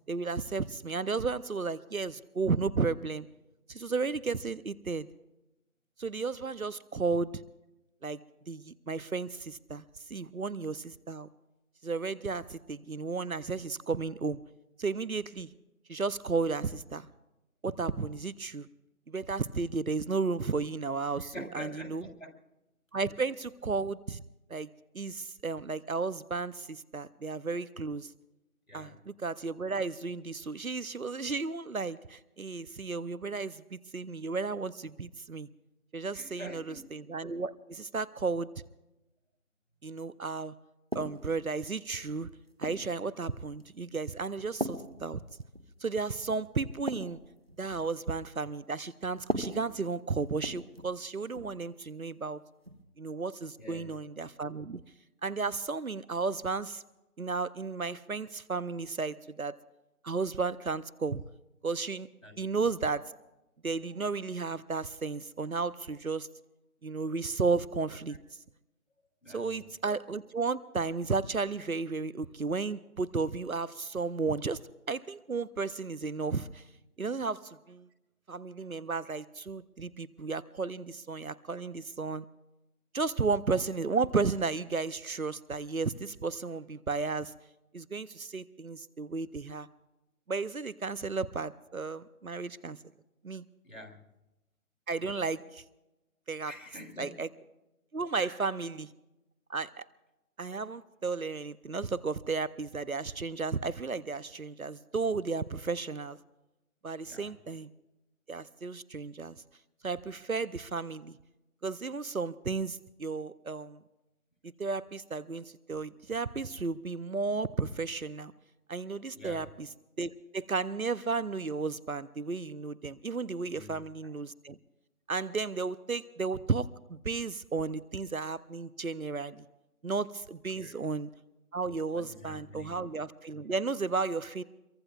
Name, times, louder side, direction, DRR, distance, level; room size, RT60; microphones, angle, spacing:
voice 1, 0.1-3.3 3.7-5.1 6.0-7.4 8.0-8.2 8.5-11.3 11.8-14.4 14.8-15.5 15.9-17.1 17.6-18.7 19.1-22.0 22.9-24.2 24.5-24.7 24.9-28.1 28.7-35.5 35.9-38.5 39.8-40.5 40.9-42.3 42.6-45.2 45.8-47.2 47.6-52.4 53.0-54.8 55.2-56.8 57.2-59.6 60.0-61.2 61.6-62.1 62.4-63.0 63.6-66.3 66.8-68.2 69.3-74.6 74.9-76.6 77.0-77.9 78.3-82.3 82.9-87.3 87.7-89.7 90.3-92.8 93.2-93.4 94.9-95.6 96.3-96.5 97.0-97.3 97.9-98.9 99.5-99.8 100.4-106.2 106.8-107.7 108.3-109.4 109.8-111.2 111.6-113.8 114.4-118.3 118.7-119.7 120.0-124.6 125.1-129.4 129.8-131.1 131.5-134.4, right 4 dB, 70° right, 18 dB, 0.7 m, -33 dB
voice 2, 21.2-22.4 28.7-29.0 36.1-36.9 53.6-53.9 62.2-62.5 68.1-68.2 69.2-69.7 93.6-94.0 96.4-97.2 98.1-98.4 107.0-107.3 119.1-119.4 123.4-123.8 124.0-124.1 130.5-130.7 131.9-132.8, left 1 dB, 60° left, 3 dB, 3.5 m, -47 dB
sound 1, 40.9-41.4 42.1-42.9 43.6-43.9 44.6-45.8 46.1-46.3 46.6-47.9 49.2-51.0 51.3-51.6 52.6-52.8, equal, 40° right, 1.1 m, -38 dB
25.0 x 23.0 x 2.4 m, 0.97 s
figure-of-eight pair, 180°, 44 cm